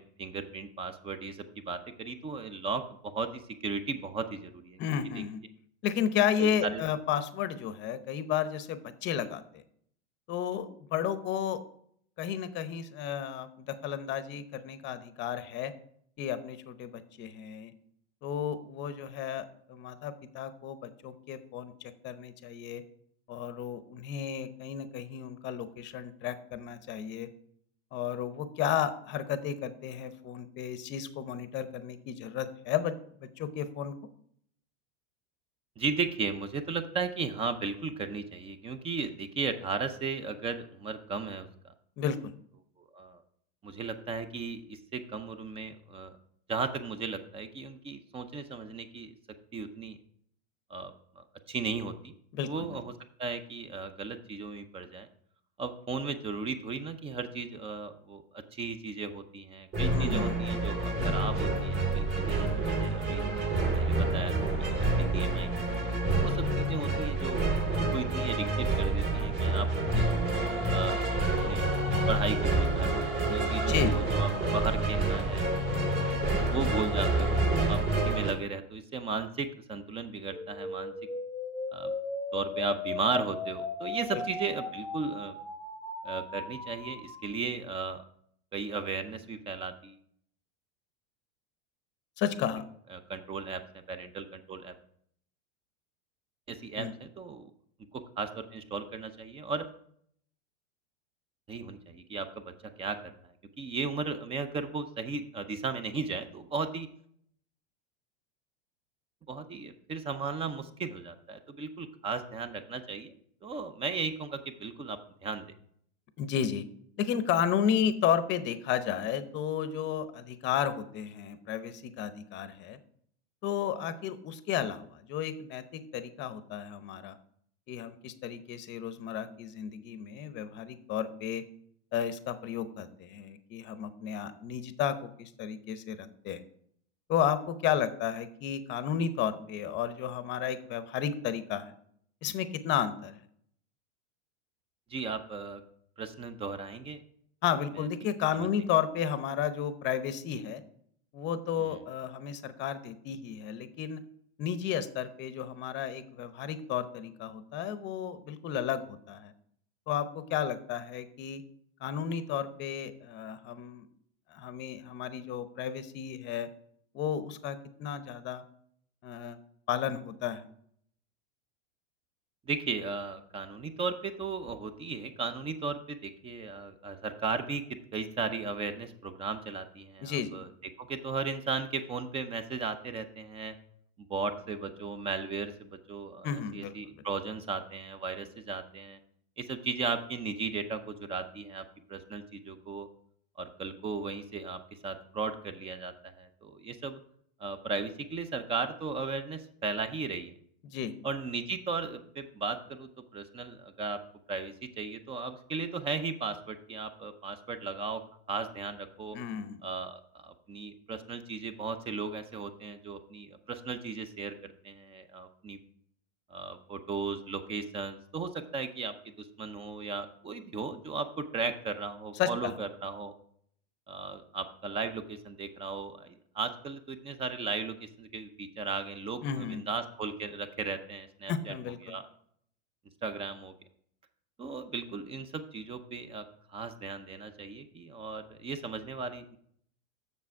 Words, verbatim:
Fingerprint, password ये सब की बातें करी तो लॉक बहुत ही सिक्योरिटी बहुत ही ज़रूरी है हुँ, क्योंकि हुँ, हुँ। देखिए लेकिन क्या कई ये सारे अ, पासवर्ड जो है कई बार जैसे बच्चे लगाते हैं, तो बड़ों को कहीं न कहीं स अ, दखल-अंदाज़ी करने का अधिकार है कि अपने छोटे बच्चे हैं, तो वो जो है माता-पिता को बच्चों के फ़ोन चेक करने चाहिए और उन्हें कहीं न कहीं उनका लोकेशन ट्रैक करना चाहिए और वो क्या हरकतें करते हैं फ़ोन पे, इस चीज़ को मॉनिटर करने की ज़रूरत है बच बच्चों के फ़ोन को? जी देखिए, मुझे तो लगता है कि हाँ, बिल्कुल करनी चाहिए क्योंकि देखिए अठारह से अगर उम्र कम है उसका, बिल्कुल। तो अ, मुझे लगता है कि इससे कम उम्र में अ, जहाँ तक मुझे लगता है कि उनकी सोचने-समझने की शक्ति उतनी अ, अ, अच्छी नहीं होती। वो बिल्कुल, हो बिल्कुल। सकता है कि अ, गलत चीज़ों में भी पड़ जाएँ। अब फ़ोन में ज़रूरी थोड़ी ना कि हर चीज़ अ, वो अच्छी ही चीज़ें होती हैं, कई चीज़ें होती हैं जो अ, खराब होती हैं, कई चीज़ें जैसे मैंने अभी पहले बताया था कि देखिए मैं वो सब चीज़ें होती हैं जो उसको इतनी एडिक्टेड कर देती हैं कि आप अपने अ, अपने पढ़ाई को भूल जाते हो, कोई चीज़ जी। हो जो आपको बाहर खेलना है, वो भूल जाते हो, आप उसी में लगे रहते हो। इससे मानसिक संतुलन बिगड़ता है, मानसिक अ, तौर पे आप बीमार होते हो। तो ये सब बिल्कुल। चीज़ें अ, बिल्कुल अ अ, करनी चाहिए। इसके लिए अ, कई अवेयरनेस भी फैलाती सच कहा। अ, कंट्रोल ऐप्स हैं, पैरेंटल कंट्रोल ऐप ऐसी हुँ। ऐप्स हैं, तो उनको ख़ास तौर पे इंस्टॉल करना चाहिए और सही होनी चाहिए कि आपका बच्चा क्या कर रहा है, क्योंकि ये उम्र में अगर वो सही अ, दिशा में नहीं जाए, तो बहुत ही बहुत ही फिर सँभालना मुश्किल हो जाता है, तो बिल्कुल ख़ास ध्यान रखना चाहिए। तो मैं यही कहूँगा कि बिल्कुल आप ध्यान दें। जी, जी। लेकिन कानूनी तौर पे देखा जाए तो जो अधिकार होते हैं, प्राइवेसी का अधिकार है, तो आखिर उसके अलावा जो एक नैतिक तरीका होता है हमारा, कि हम किस तरीके से रोज़मर्रा की ज़िंदगी में व्यावहारिक तौर पे अ, इसका प्रयोग करते हैं, कि हम अपने अ, निजता को किस तरीके से रखते हैं। तो आपको क्या लगता है कि कानूनी तौर पे और जो हमारा एक व्यावहारिक तरीका है, इसमें कितना अंतर है? जी, आप अ, प्रश्न दोहराएँगे? हाँ, बिल्कुल। मैं ठीक देखिए, से समझ कानूनी नहीं तौर पाया। पे हमारा जो प्राइवेसी है, वो तो हुँ। अ, हमें सरकार देती ही है, लेकिन निजी स्तर पे जो हमारा एक व्यावहारिक तौर-तरीका होता है, वो बिल्कुल अलग होता है। तो आपको क्या लगता है कि कानूनी तौर पे अ, हम हमें हमारी जो प्राइवेसी है, वो उसका कितना ज़्यादा अ, पालन होता है? देखिए अ, कानूनी तौर पे तो होती है, कानूनी तौर पे देखिए अ अ, सरकार भी कित कई सारी अवेयरनेस प्रोग्राम चलाती हैं। जी, आप जी। देखोगे तो हर इंसान के फ़ोन पे मैसेज आते रहते हैं, बॉट से बचो, मैलवेयर से बचो अ, हुँ, हुँ। ऐसी-ऐसी बिल्कुल, बिल्कुल। ट्रोजन्स आते हैं, वायरसेस आते हैं। ये सब चीज़ें आपकी निजी डेटा को चुराती हैं, आपकी पर्सनल चीज़ों को और कल को वहीं से आपके साथ फ्रॉड कर लिया जाता है। तो ये सब अ, प्राइवेसी के लिए सरकार तो अवेयरनेस फैला ही रही है। जी। और निजी तौर पे बात करूँ तो पर्सनल अगर आपको प्राइवेसी चाहिए तो अब उसके लिए तो है ही पासवर्ड कि आप पासवर्ड लगाओ, ख़ास ध्यान रखो। हुँ। अ, अपनी पर्सनल चीज़ें बहुत से लोग ऐसे होते हैं जो अपनी पर्सनल चीज़ें शेयर करते हैं, अ, अपनी अ, फ़ोटोज़, लोकेशंस तो हो सकता है कि आपके दुश्मन हो या कोई भी हो जो आपको ट्रैक कर रहा हो, सच फ़ॉलो कहा। कर रहा हो। अ, आपका लाइव लोकेशन देख रहा हो। अ, आजकल तो इतने सारे लाइव लोकेशन के भी फीचर आ गए हैं। लोग हुँ, हुँ। बिंदास खोल के रखे रहते हैं, स्नैपचैट हो बिल्कुल। गया, इंस्टाग्राम हो गया। तो बिल्कुल इन सब चीज़ों पे अ, ख़ास ध्यान देना चाहिए कि और ये समझने वाली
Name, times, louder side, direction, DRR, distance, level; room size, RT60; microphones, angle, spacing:
voice 1, 0.2-4.8 5.2-5.3 6.4-6.8 35.8-41.5 42.9-43.2 43.6-46.1 46.5-49.1 49.5-50.0 50.7-52.1 52.5-52.9 53.2-55.1 55.6-63.2 63.7-65.8 66.1-67.4 67.7-70.1 70.7-71.0 71.4-71.7 72.1-75.5 76.5-80.9 81.7-81.9 82.3-85.3 86.0-88.0 88.5-90.0 92.9-93.6 93.9-94.7 96.5-97.5 97.9-99.7 101.5-103.0 103.6-106.9 109.3-113.1 113.4-115.5 144.9-145.6 146.0-147.0 148.3-148.5 151.6-151.8 172.5-177.6 177.9-180.5 180.8-183.6 184.0-189.0 189.4-192.9 193.4-197.0 197.4-200.3 201.0-204.0 204.3-208.0 208.3-209.2 209.6-215.6 216.3-223.1 223.9-231.5 231.8-232.1 233.0-233.5 234.4-239.4, right 4 dB, 15° right, 10 dB, 0.6 m, -36 dB
voice 2, 4.8-5.4 5.8-9.6 10.3-11.6 12.2-15.7 16.2-17.7 18.2-22.8 23.3-27.3 27.9-32.9 33.2-33.9 42.0-42.3 52.3-52.8 59.9-60.4 73.6-73.9 84.1-84.2 92.2-92.6 96.8-96.9 116.2-116.6 117.0-122.8 123.4-127.2 127.7-131.4 131.9-136.4 137.1-141.7 142.2-143.2 147.4-150.6 151.1-154.0 154.4-159.3 159.9-161.4 161.8-163.9 164.3-166.5 166.9-168.4 169.0-169.4 169.7-170.5 180.0-180.4 186.2-187.0 200.6-200.9 209.1-209.6 222.1-222.6 229.2-229.6 231.3-232.0, left 9 dB, 30° left, 12 dB, 0.7 m, -33 dB
sound 1, 59.7-78.3, right 2 dB, 40° right, 2.3 m, -28 dB
sound 2, 80.3-87.3, left 3 dB, 5° left, 0.9 m, -37 dB
7.4 x 6.7 x 4.5 m, 0.64 s
supercardioid pair, 130°, 34 cm